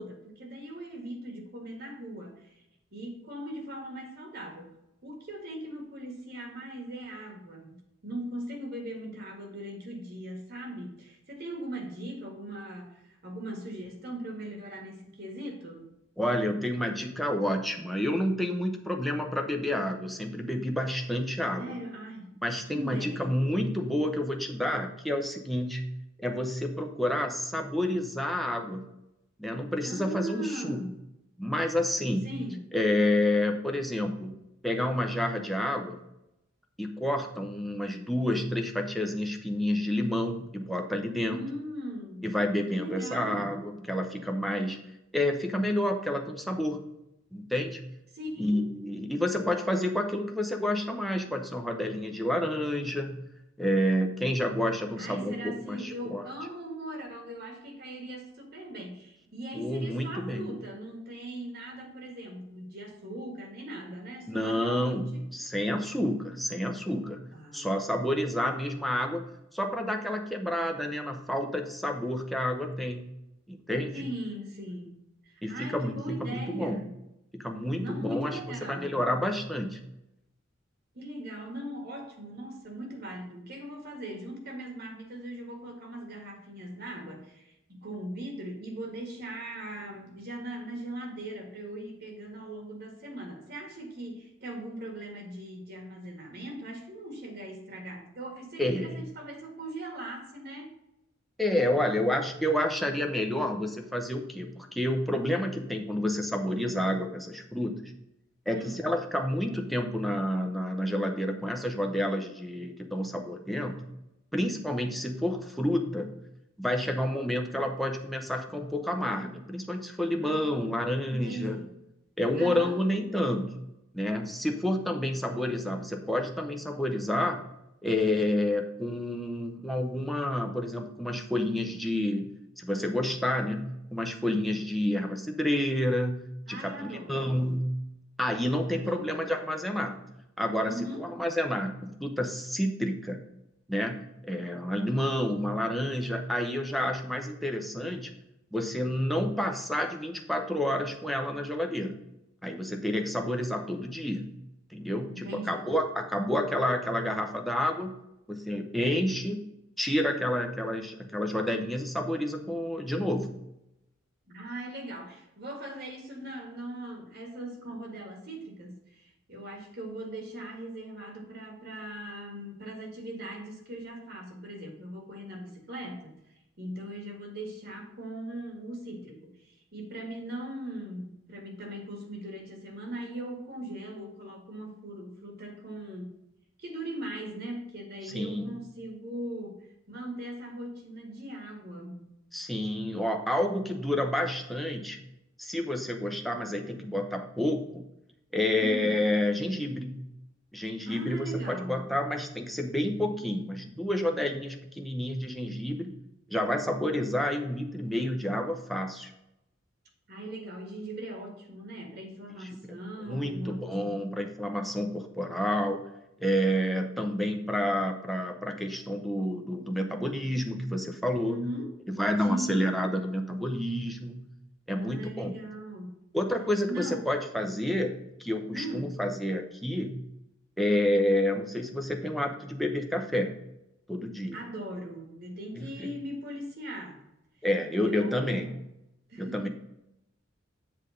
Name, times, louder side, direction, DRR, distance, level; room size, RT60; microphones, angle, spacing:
voice 1, 0.0-2.5 2.9-4.7 5.0-15.9 21.5-22.4 22.7-23.3 29.8-31.0 32.2-32.7 41.2-42.3 42.7-43.6 48.1-48.7 55.0-65.2 67.3-67.7 73.9-76.9 77.8-79.0 80.9-100.7 108.5-108.8 120.2-120.8 121.0-121.7 122.4-122.8 136.5-137.5 138.7-139.3 140.7-141.1 155.1-155.6 164.3-176.2 176.6-186.2 186.6-192.1 198.6-199.0 200.8-201.8 210.1-214.0 221.3-221.7 222.2-222.7 224.7-225.9 226.7-227.0 228.5-228.9 234.3-237.0 237.8-238.6 239.1-239.5, right 1 dB, 55° right, 2 dB, 1.8 m, -39 dB
voice 2, 16.2-21.6 22.4-25.9 26.2-28.8 29.4-30.8 31.4-32.3 32.7-34.3 34.6-36.0 36.8-41.4 42.2-44.8 45.1-46.8 47.3-47.8 48.4-53.2 53.6-56.2 59.5-60.5 64.3-67.2 67.5-69.3 69.5-73.1 73.5-74.0 75.4-76.8 77.3-78.4 78.7-79.8 98.6-98.9 101.4-107.9 108.5-113.8 114.3-116.2 116.6-121.6 122.2-123.6 123.9-127.4 127.8-137.8 138.2-140.0 140.4-140.7 141.0-143.2 143.7-148.1 148.5-152.0 152.4-154.4 154.7-157.9 158.3-159.4 159.8-163.3 188.0-188.6 192.3-195.0 195.4-197.8 198.3-200.0 200.5-205.9 206.3-209.1 212.4-212.6 213.0-215.8 216.2-221.4 221.9-224.3 224.7-225.3 226.1-230.0 230.6-233.3 233.9-234.4 235.6-235.9 237.4-238.5 239.2-239.5, left 1 dB, ahead, 2 dB, 0.7 m, -29 dB
7.7 x 3.5 x 6.5 m, 0.86 s
head